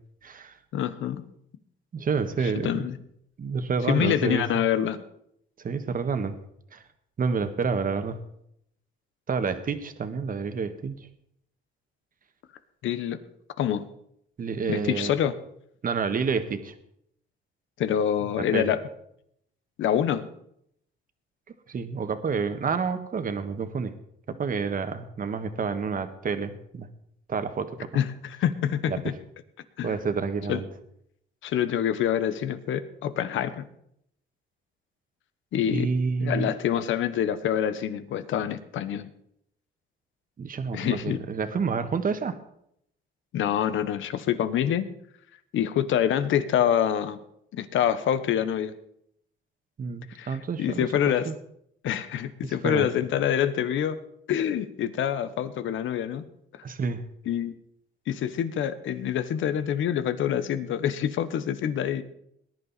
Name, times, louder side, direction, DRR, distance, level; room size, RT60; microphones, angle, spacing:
voice 1, 0.2-0.6 1.9-2.9 3.4-4.4 5.6-6.4 6.7-6.8 7.2-8.2 9.3-11.1 14.4-15.1 15.8-16.7 18.5-18.7 21.7-23.9 24.3-26.9 27.3-28.0 28.9-29.0 29.8-30.6 35.7-36.5 40.4-42.4 49.8-50.9 51.2-51.3 52.6-52.9 56.6-57.0, right 5 dB, 45° right, 8 dB, 1.6 m, -29 dB
voice 2, 0.7-1.3 2.4-3.0 3.9-5.0 12.8-13.2 13.6-13.9 14.7-15.3 17.8-18.9 19.8-20.3 27.9-29.1 29.8-30.0 30.5-30.6 31.4-33.6 35.5-35.9 36.2-39.1 40.7-41.2 43.3-44.9 45.5-47.2 47.6-48.7 50.2-51.3 51.8-54.0 54.3-56.2 56.5-56.6 57.3-57.5 58.1-62.0, left 9 dB, 80° left, 12 dB, 1.2 m, -26 dB
19.5 x 11.0 x 4.2 m, 0.74 s
cardioid pair, 90°, 20 cm